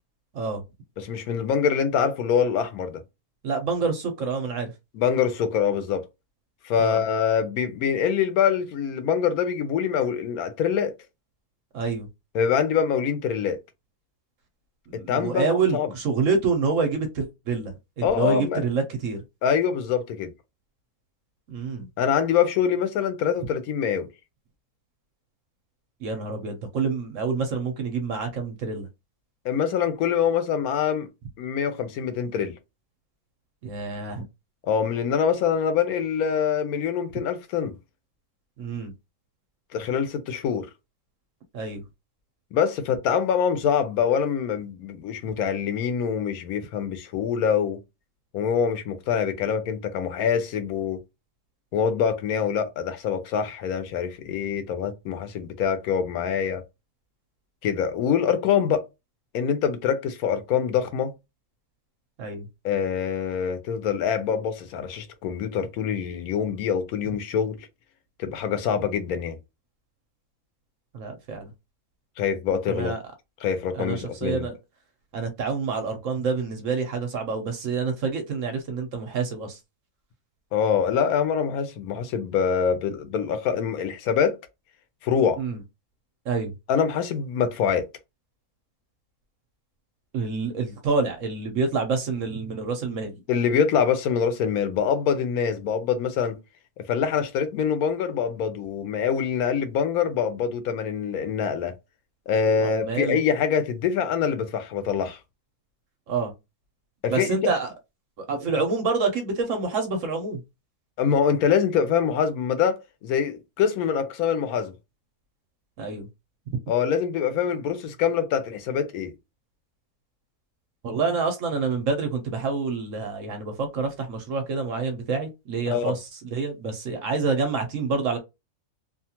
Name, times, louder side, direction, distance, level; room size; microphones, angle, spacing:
voice 1, 1.0-3.0 4.9-6.0 6.6-10.9 12.3-13.6 14.9-15.9 18.0-18.6 19.4-20.3 22.0-24.1 29.4-31.1 31.4-32.5 34.7-37.7 39.7-40.7 42.5-47.8 48.3-51.0 51.7-56.6 57.6-58.8 59.3-61.1 62.6-67.6 68.2-69.4 72.2-72.9 73.4-74.5 80.5-84.4 85.0-85.4 86.7-87.9 93.3-96.4 96.9-101.7 102.3-105.2 107.0-107.4 111.0-114.7 116.7-119.1 125.7-125.9, left 7 dB, 80° left, 1.1 m, -24 dB
voice 2, 3.4-4.7 6.8-7.0 11.7-12.1 14.9-19.2 21.5-21.9 26.0-28.9 33.6-34.2 38.6-38.9 41.5-41.8 62.2-62.5 70.9-71.5 72.7-73.0 73.7-74.6 75.1-79.6 85.4-85.6 86.3-86.5 90.1-93.2 102.6-103.2 106.1-106.3 107.1-107.7 108.3-110.4 115.8-116.1 120.8-128.2, right 4 dB, 65° right, 1.0 m, -27 dB
2.8 x 2.3 x 2.8 m
omnidirectional pair, 1.6 m